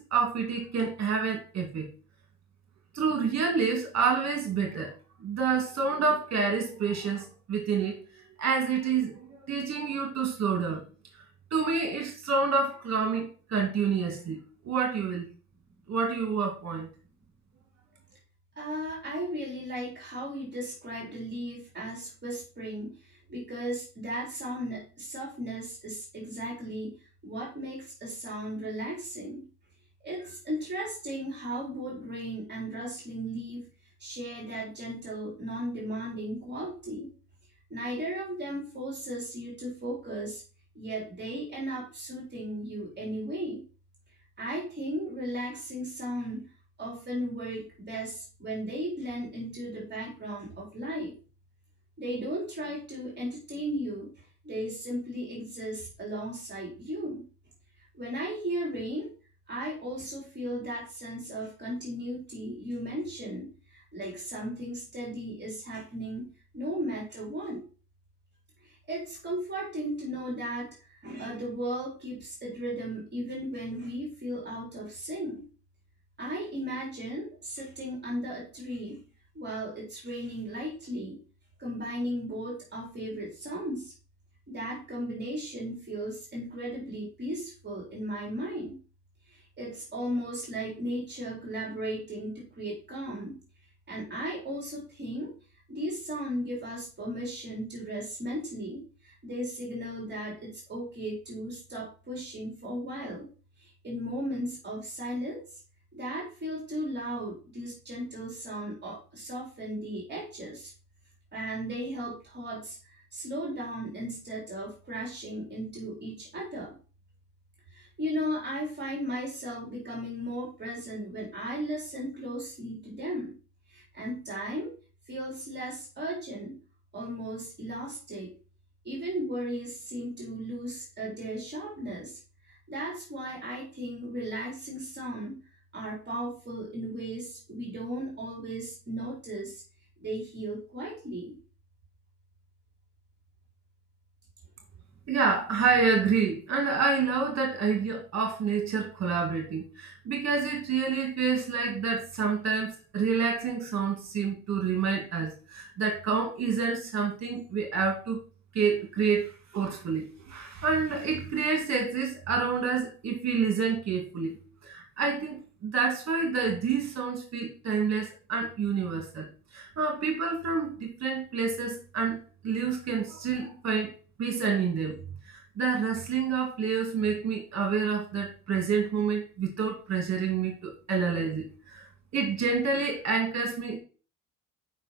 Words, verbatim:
of it can have an effect. Through real lives, always better. The sound of carries patience within it as it is teaching you to slow down. To me, it's sound of calming continuously. What you will, what you will point? Uh, I really like how you describe the leaf as whispering because that sound softness is exactly what makes a sound relaxing. It's interesting how both rain and rustling leaf share that gentle, non demanding quality. Neither of them forces you to focus, yet they end up suiting you anyway. I think relaxing sound often work best when they blend into the background of life. They don't try to entertain you, they simply exist alongside you. When I hear rain, I also feel that sense of continuity you mentioned, like something steady is happening no matter what. It's comforting to know that uh, the world keeps its rhythm even when we feel out of sync. I imagine sitting under a tree while it's raining lightly, combining both our favorite songs. That combination feels incredibly peaceful in my mind. It's almost like nature collaborating to create calm. And I also think these songs give us permission to rest mentally. They signal that it's okay to stop pushing for a while. In moments of silence that feel too loud, these gentle sounds soften the edges and they help thoughts slow down instead of crashing into each other. You know, I find myself becoming more present when I listen closely to them, and time feels less urgent, almost elastic. Even worries seem to lose uh, their sharpness. That's why I think relaxing sound are powerful in ways we don't always notice. They heal quietly. Yeah, I agree. And I love that idea of nature collaborating because it really feels like that sometimes relaxing sounds seem to remind us that calm isn't something we have to ca- create forcefully. And it creates exist around us if we listen carefully. I think that's why the, these sounds feel timeless and universal. Uh, people from different places and lives can still find peace and in them. The rustling of leaves make me aware of that present moment without pressuring me to analyze it. It gently anchors me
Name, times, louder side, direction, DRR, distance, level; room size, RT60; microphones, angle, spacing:
voice 1, 0.0-1.9 2.9-10.8 11.5-15.3 15.9-16.9 145.1-158.2 158.5-164.4 164.6-169.3 169.5-175.0 175.2-183.8, right 5 dB, 60° right, 2 dB, 2.4 m, -28 dB
voice 2, 18.6-26.9 27.2-29.5 30.0-33.7 34.0-37.1 37.7-40.4 40.7-43.6 44.4-46.5 46.8-51.1 52.0-57.2 57.9-59.1 59.5-67.6 68.6-75.4 76.2-79.0 79.3-81.2 81.6-83.9 84.5-88.8 89.3-93.4 93.9-95.3 95.7-103.3 103.6-105.4 105.9-110.7 111.3-116.8 117.7-123.4 123.7-124.7 125.1-126.6 126.9-128.3 128.8-132.2 132.5-135.4 135.7-139.6 140.0-141.4, right 1 dB, 35° right, -3 dB, 3.8 m, -36 dB
7.4 x 5.7 x 4.2 m, 0.36 s
cardioid pair, 90°, 30 cm